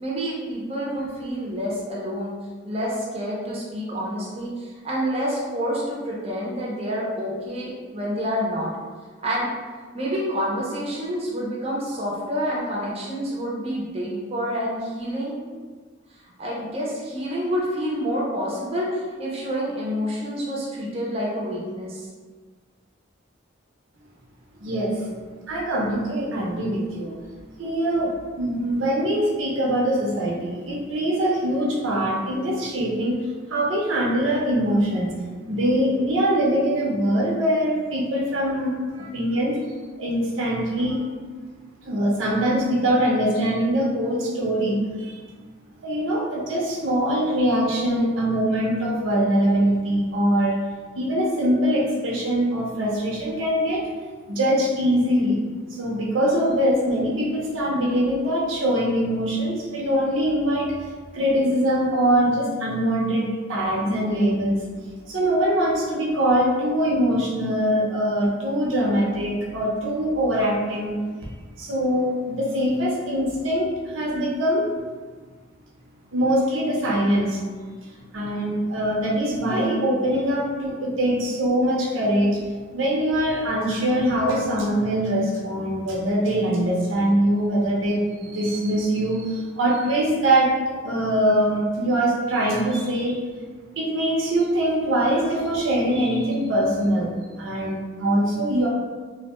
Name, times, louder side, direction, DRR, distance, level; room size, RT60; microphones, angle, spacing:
voice 1, 0.0-2.3 2.6-8.7 9.2-9.5 9.9-15.4 16.4-22.1, equal, 30° right, -5 dB, 0.5 m, -28 dB
voice 2, 24.6-25.1 25.5-27.1 27.6-33.2 33.5-35.1 35.5-39.6 40.0-41.0 41.8-45.2 45.8-50.6 50.9-53.9 54.3-55.4 55.7-60.7 61.1-64.6 65.1-71.0 71.6-74.7 76.1-77.4 78.1-82.4 82.7-90.5 90.8-93.2 93.8-98.7, right 1 dB, 85° right, -3 dB, 0.6 m, -23 dB
2.5 x 2.1 x 2.9 m, 1.5 s
head